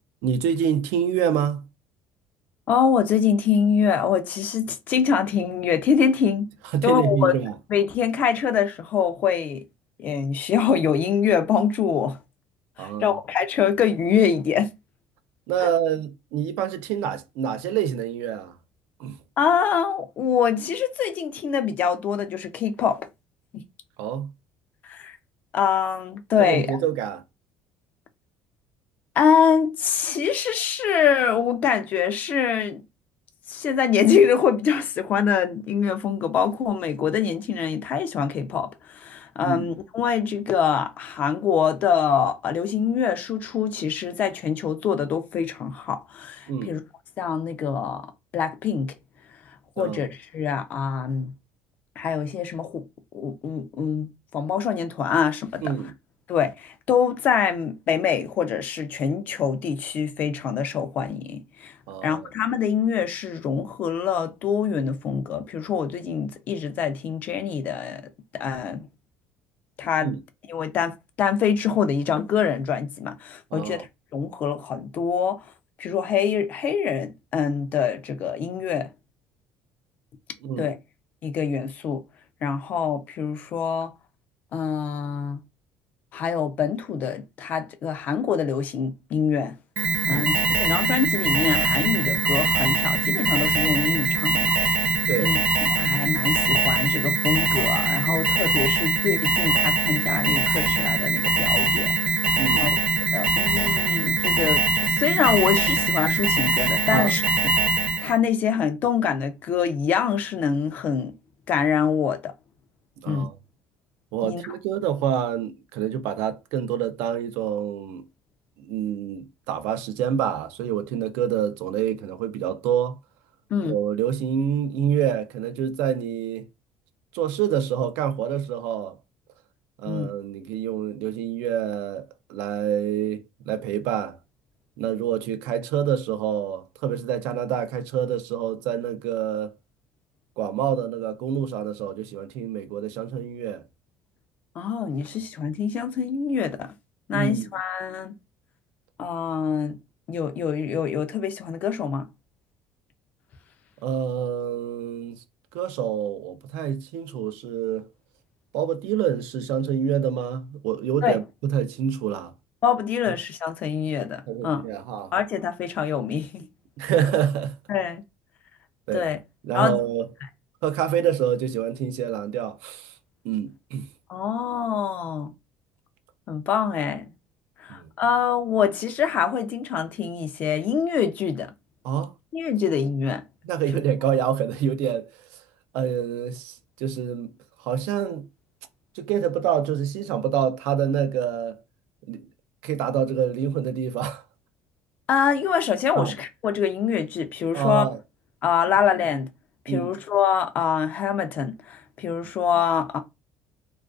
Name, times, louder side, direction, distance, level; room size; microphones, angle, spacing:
voice 1, 0.2-1.7 6.7-7.5 12.8-13.1 15.5-18.5 19.0-19.2 24.0-24.3 26.4-27.2 39.4-39.7 46.5-46.8 49.8-50.0 55.6-55.9 61.9-62.3 70.0-70.2 73.5-73.8 80.4-80.7 90.1-90.3 95.1-95.4 102.4-102.7 106.9-107.1 113.0-113.4 114.1-118.0 118.6-123.0 123.6-126.5 127.1-129.0 129.8-134.2 134.8-139.5 140.4-143.6 147.1-147.5 153.8-155.2 155.5-157.9 158.5-162.3 164.3-165.1 166.8-167.6 168.9-169.1 169.4-170.1 170.6-172.9 173.2-173.9 177.7-177.9 181.8-182.1 183.4-185.4 185.7-187.3 187.6-188.3 188.9-191.6 192.1-192.3 192.6-194.2 195.9-196.1 197.5-198.0 199.7-200.0, right 9 dB, 85° right, 0.4 m, -26 dB
voice 2, 2.7-6.5 6.8-7.4 7.7-9.6 10.0-12.2 12.8-14.7 15.6-15.7 19.4-23.1 23.5-23.6 24.8-25.2 25.5-26.8 29.2-32.8 33.5-46.8 47.2-48.9 49.8-51.3 52.0-52.9 53.1-55.7 56.3-61.8 62.0-68.0 68.3-68.9 69.8-70.1 70.5-73.9 74.1-75.4 75.8-78.9 80.6-80.8 81.2-82.0 82.4-83.9 84.5-85.4 86.1-89.6 90.1-94.8 95.2-95.4 95.7-102.8 103.1-107.2 107.7-111.1 111.5-112.3 113.1-113.3 114.2-114.4 123.5-123.8 129.8-130.1 144.6-146.7 147.1-148.1 149.0-149.8 150.1-152.1 161.0-161.2 162.6-164.7 165.1-166.5 167.7-168.0 168.9-169.2 169.5-169.8 174.1-175.3 176.3-177.1 177.6-181.5 182.3-183.2 195.1-197.9 198.4-199.3 199.7-203.0, left 7 dB, 50° left, 0.4 m, -24 dB
Alarm, 89.8-108.2, right 4 dB, 40° right, 0.6 m, -22 dB
2.3 x 2.2 x 2.4 m
cardioid pair, 130°, 4 cm